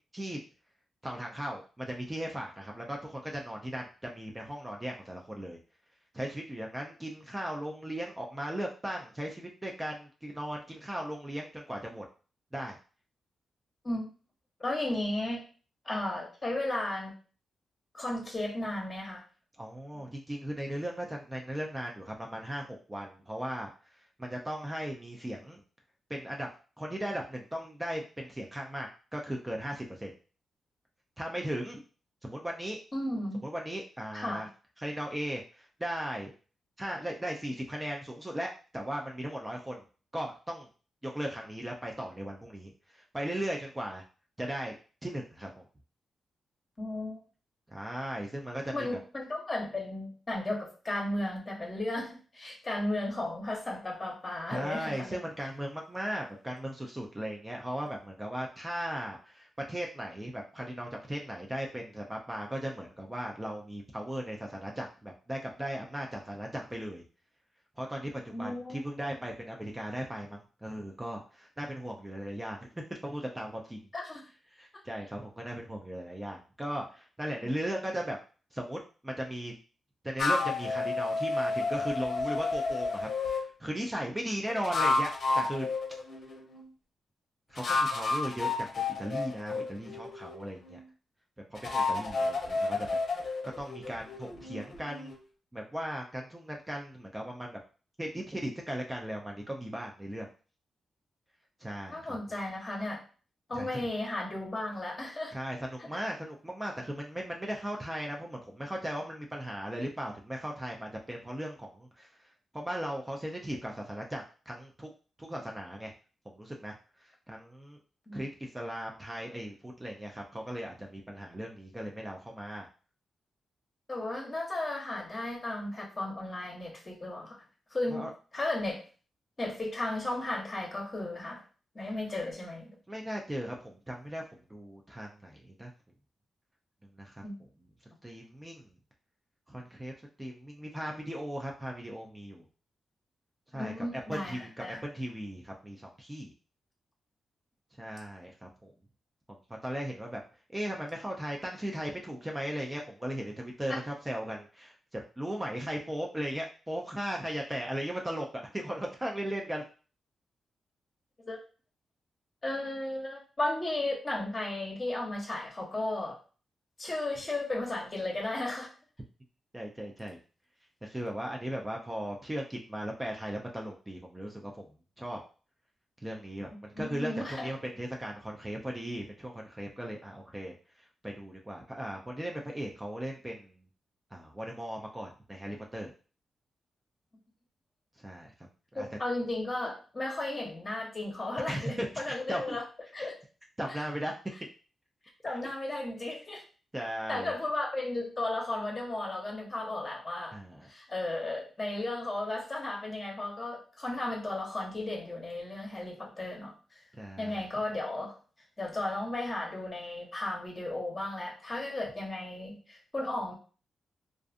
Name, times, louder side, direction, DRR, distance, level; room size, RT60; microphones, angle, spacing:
voice 1, 1.0-5.6 6.1-12.0 12.5-12.8 19.6-23.7 24.2-25.6 26.1-26.5 26.8-30.1 31.2-31.8 32.2-32.8 33.4-34.5 34.8-36.3 36.8-39.8 40.1-40.7 41.0-44.0 44.4-44.7 45.0-45.7 47.7-48.9 54.5-67.0 67.8-72.7 73.0-73.8 74.5-78.2 78.5-78.8 79.0-79.5 80.0-83.1 83.4-85.7 87.5-90.8 91.5-92.9 93.6-95.1 95.5-97.6 98.0-100.3 101.6-102.4 103.5-103.8 105.3-112.3 112.5-114.9 115.2-115.9 116.3-116.8 117.0-117.8 118.1-122.7 127.9-128.1 132.9-135.7 137.0-137.2 138.0-138.6 139.5-139.9 140.2-142.4 143.5-146.3 147.8-148.7 149.3-150.2 150.5-159.6 169.5-170.2 170.8-174.7 175.0-175.2 176.0-180.5 181.0-183.5 184.1-185.9 188.0-188.3 188.7-188.9 191.5-192.4 193.0-193.1 193.6-194.3 195.3-195.4 196.7-197.3 200.3-200.7 207.0-207.5, equal, 15° right, 0 dB, 0.5 m, -37 dB
voice 2, 14.6-15.4 15.8-17.1 17.9-19.2 32.9-33.4 34.1-34.5 46.8-47.2 48.7-55.2 68.3-68.8 73.9-74.2 101.9-103.0 103.5-105.3 105.8-105.9 118.1-118.2 123.9-127.4 127.7-128.1 128.3-128.8 129.4-131.4 131.7-132.8 137.2-137.3 143.5-144.8 161.2-161.4 162.4-166.2 166.8-168.7 176.7-177.5 188.7-192.6 192.9-193.2 193.7-193.8 195.2-196.4 197.1-200.4 200.7-206.5 207.2-208.2 208.6-213.3, left 2 dB, 30° left, -1 dB, 1.0 m, -34 dB
sound 1, 80.2-83.5 84.5-86.6 87.6-90.8 91.6-95.2, left 3 dB, 60° left, 0.7 m, -31 dB
2.4 x 2.4 x 2.4 m, 0.37 s
cardioid pair, 60°, 0 cm